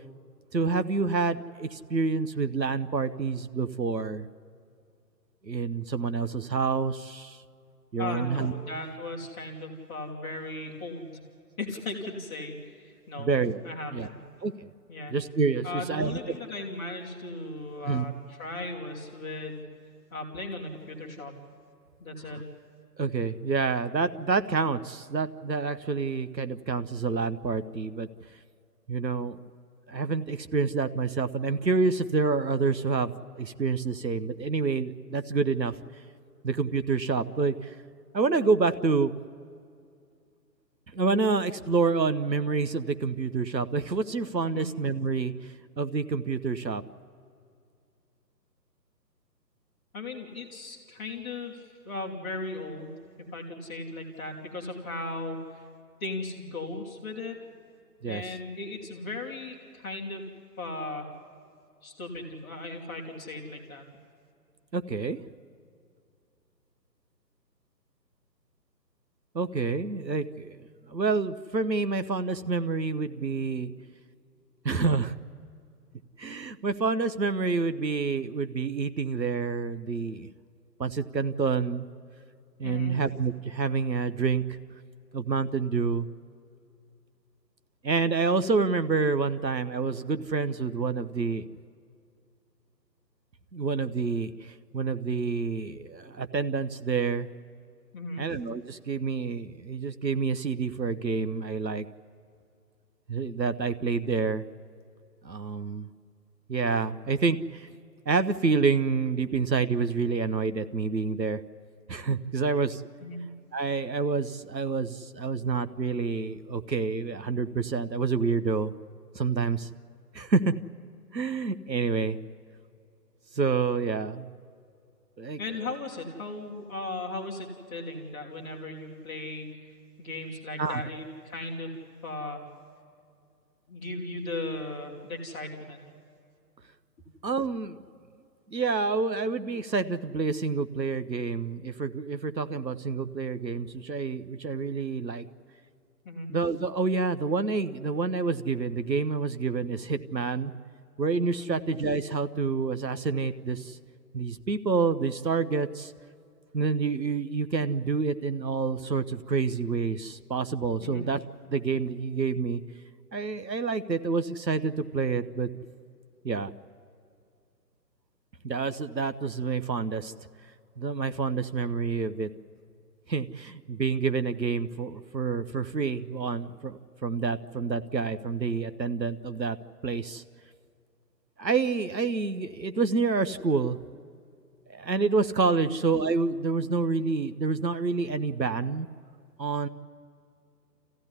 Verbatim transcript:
So have you had experience with LAN parties before in someone else's house, your Uh, own house? no, that was kind of uh, very old, if I could say. No, Very, I yeah. haven't. Okay. Yeah. Just curious, Uh, because the I only thing that I managed to uh, try was with uh, playing on a computer shop. That's it. okay, yeah, that that counts. That that actually kind of counts as a LAN party, but you know, I haven't experienced that myself, and I'm curious if there are others who have experienced the same. But anyway, that's good enough. The computer shop, but I want to go back to. I want to explore on memories of the computer shop. Like, what's your fondest memory of the computer shop? I mean, it's kind of uh, very old, if I could say it like that, because of how things goes with it, Yes. and i- it's very kind of uh, stupid, if I, if I could say it like that. Okay. Okay. Like, well, for me, my fondest memory would be my fondest memory would be would be eating there the pancit canton and Mm-hmm. having having a drink of Mountain Dew. And I also remember one time I was good friends with one of the one of the one of the attendants there. I don't know. He just gave me he just gave me a C D for a game I like that I played there. Um, yeah, I think I have a feeling deep inside he was really annoyed at me being there because I was I I was I was I was not really okay one hundred percent. I was a weirdo sometimes. Anyway, so yeah, like And how was it? How uh, how was it feeling that whenever you play games like that, ah, it kind of uh, give you the, the excitement? um yeah, I w- I would be excited to play a single player game if we're if we're talking about single player games, which I which I really like. The, the oh yeah, the one I the one I was given, the game I was given is Hitman, wherein you strategize how to assassinate this these people, these targets, and then you, you you can do it in all sorts of crazy ways possible. So that's the game that you gave me. I I liked it. I was excited to play it, but yeah, that was that was my fondest, the, my fondest memory of it. Being given a game for, for, for free on fr- from that from that guy, from the attendant of that place. I I it was near our school, and it was college, so I w- there was no really there was not really any ban on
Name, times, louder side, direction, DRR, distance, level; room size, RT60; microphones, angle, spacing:
voice 1, 0.5-4.3 5.4-7.4 7.9-8.5 13.2-13.6 13.9-14.1 14.4-14.5 15.1-16.4 17.8-18.0 23.0-28.1 28.9-29.4 29.9-35.7 36.4-37.7 38.1-39.1 40.9-45.3 45.8-46.8 58.0-58.2 64.7-65.2 69.3-70.6 70.9-73.7 74.6-75.1 76.2-80.3 80.8-81.8 82.6-84.4 85.1-86.1 87.8-91.4 93.5-97.3 98.2-101.8 103.1-104.4 105.2-105.9 106.5-107.7 108.1-111.4 111.9-112.8 113.5-118.7 119.1-119.7 120.1-120.5 121.1-122.2 123.3-124.3 125.2-125.4 130.6-130.8 137.2-137.8 138.5-145.2 146.3-150.5 151.0-153.8 154.1-155.9 156.5-161.2 161.5-162.6 163.1-165.5 166.2-166.5 168.4-170.1 170.8-172.3 173.1-179.6 179.8-180.2 181.4-183.8 184.7-188.9 189.4-189.7, right 4 dB, 85° right, 12 dB, 1.1 m, -28 dB
voice 2, 8.0-11.2 11.6-13.4 13.6-14.2 14.9-15.1 15.6-18.1 18.4-19.6 20.1-21.3 22.0-22.4 44.4-44.7 49.9-53.0 53.3-55.7 56.0-57.4 58.0-60.3 60.6-61.1 61.8-63.8 82.6-83.0 97.9-98.2 113.0-113.2 125.4-131.7 132.0-132.4 133.7-135.8 137.0-137.1 146.0-146.3 151.4-151.6 160.8-161.0 185.5-185.7, left 2 dB, 10° left, -9 dB, 1.5 m, -37 dB
28.5 x 15.0 x 9.8 m, 2.4 s
figure-of-eight pair, 150°, 49 cm